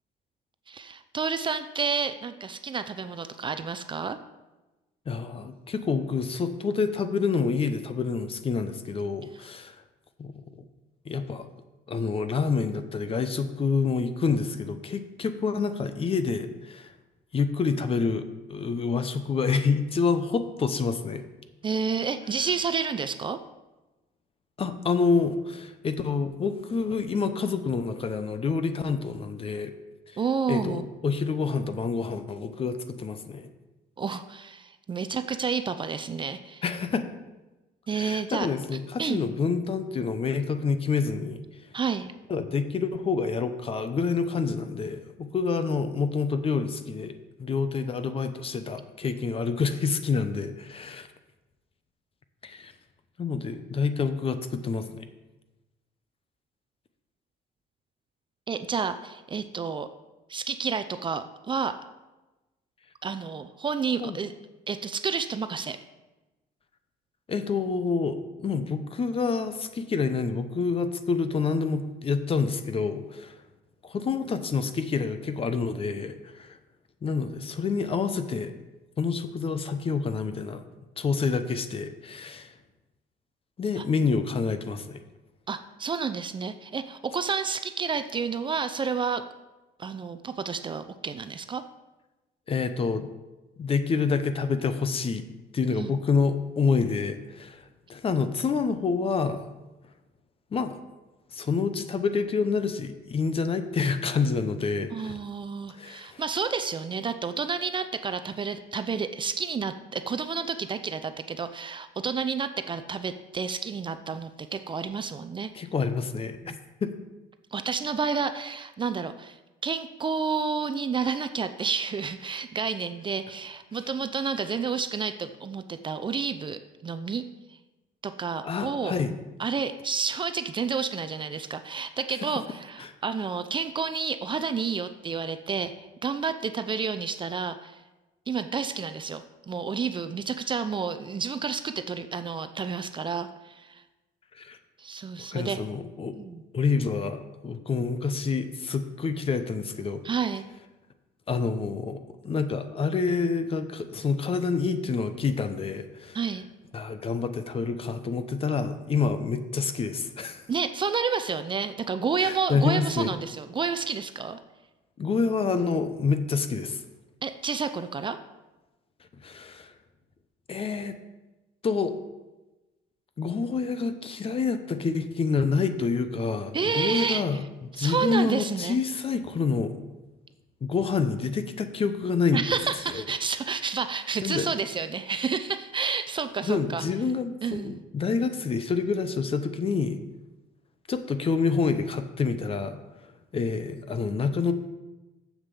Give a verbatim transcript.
トールさんってなんか好きな食べ物とかありますか？いやー、結構僕、外で食べるのも家で食べるのも好きなんですけど、こうやっぱ、あの、ラーメンだったり外食も行くんですけど、結局はなんか家でゆっくり食べるう和食が一番ホッとしますね。えー、え、自炊されるんですか？あ、あの、えっと、僕、今家族の中であの、料理担当なんで、おえっと、おー、昼ご飯と晩ご飯は僕が作ってますね。お、めちゃくちゃいいパパですね。えー、じゃあ、なんかね、その家事の分担っていうのを明確に決めずに、はい。だからできる方がやろうかぐらいの感じなんで、僕があの、もともと料理好きで、料亭でアルバイトしてた経験があるぐらい好きなんで、なので、大体僕が作ってますね。え、じゃあ、えっと、好き嫌いとかは、あの、本人、え、えっと、作る人任せ。えっと、もう僕が好き嫌いないんで、僕が作ると何でもやっちゃうんですけど、子供たちの好き嫌いが結構あるので、なので、それに合わせて、この食材は避けようかなみたいな調整だけして、で、メニューを考えてますね。あ、そうなんですね。え、お子さん好き嫌いっていうのは、それは、あの、パパとしては OK なんですか？えっと、できるだけ食べてほしいっていうのが僕の思いで、ただあの、妻の方は、まあ、そのうち食べれるようになるし、いいんじゃないっていう感じなので、ああ、まあそうですよね。だって大人になってから食べれ、食べれ、好きになって、子供の時大嫌いだったけど、大人になってから食べて好きになったのって結構ありますもんね。結構ありますね。私の場合は、なんだろう、健康にならなきゃっていう概念で、もともとなんか全然美味しくないと思ってたオリーブの実とかあ、はを、い。あれ、正直全然美味しくないじゃないですか。だけど、あの、健康にいい、お肌にいいよって言われて、頑張って食べるようにしたら、今大好きなんですよ。もうオリーブめちゃくちゃもう自分からすくって取り、あの、食べますから。そうそう。わかります。あの、で、うお、ん、オリーブは、僕も昔すっごい嫌いだったんですけど、はい。あの、なんか、あれがか、その体にいいっていうのを聞いたんで、はい。あー、頑張って食べるかと思ってたら、今めっちゃ好きです。ね、そうなりますよね。だからゴーヤも、なりゴーヤもますね。そうなんですよ。ゴーヤ好きですか？ゴーヤは、あの、めっちゃ好きです。え、小さい頃から？えーっと、ゴーヤが嫌いだった経験がないというか、えゴーヤがえ、自そうなんで分のあのすね。小さい頃のご飯に出てきた記憶がないんですよ。そう、まあ、普通そうなんで、ですよね。そうか、そうか。自分がその大学生で一人暮らしをした時に、ちょっと興味本位で買ってみたら、えーあの中の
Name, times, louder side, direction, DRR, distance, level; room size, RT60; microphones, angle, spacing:
voice 1, 0.7-4.2 21.6-23.4 30.2-30.8 34.0-36.6 37.9-38.5 39.0-39.2 41.7-42.1 58.5-59.9 60.3-61.8 63.0-64.3 64.7-65.8 83.8-83.9 85.5-89.2 89.8-91.6 95.7-96.0 104.9-115.5 116.4-116.6 117.5-127.2 127.5-127.6 128.0-128.9 129.4-137.8 138.3-143.8 144.8-145.6 146.1-146.4 150.0-150.4 156.1-156.4 160.5-164.4 167.2-168.2 176.5-177.4 177.8-178.8 182.3-186.8 187.4-187.8, right 5 dB, 30° right, 10 dB, 0.5 m, -30 dB
voice 2, 5.1-9.8 10.2-10.6 11.1-11.5 11.9-16.9 17.3-21.2 24.6-29.7 30.1-30.2 30.5-33.5 36.6-37.1 37.9-41.4 42.3-47.1 47.4-51.1 52.4-52.7 53.2-55.0 64.0-64.2 67.3-73.3 73.8-76.6 77.0-78.5 79.0-80.6 81.0-82.5 83.6-85.0 92.5-93.1 93.6-95.3 95.5-97.6 97.9-99.5 100.5-100.8 101.3-105.2 105.8-106.2 115.5-116.5 116.8-116.9 128.4-129.1 132.8-132.9 144.3-144.6 145.3-146.1 146.5-150.0 151.3-152.0 152.2-156.2 156.7-160.4 162.2-163.1 165.0-166.8 169.2-169.7 170.5-171.0 171.6-171.9 173.2-177.4 177.7-179.8 180.6-182.4 182.9-183.0 184.2-184.5 186.4-190.0 190.9-192.8 193.3-194.5, left 5 dB, 35° left, 10 dB, 0.8 m, -27 dB
7.4 x 6.9 x 6.9 m, 1.1 s
cardioid pair, 110°, 17 cm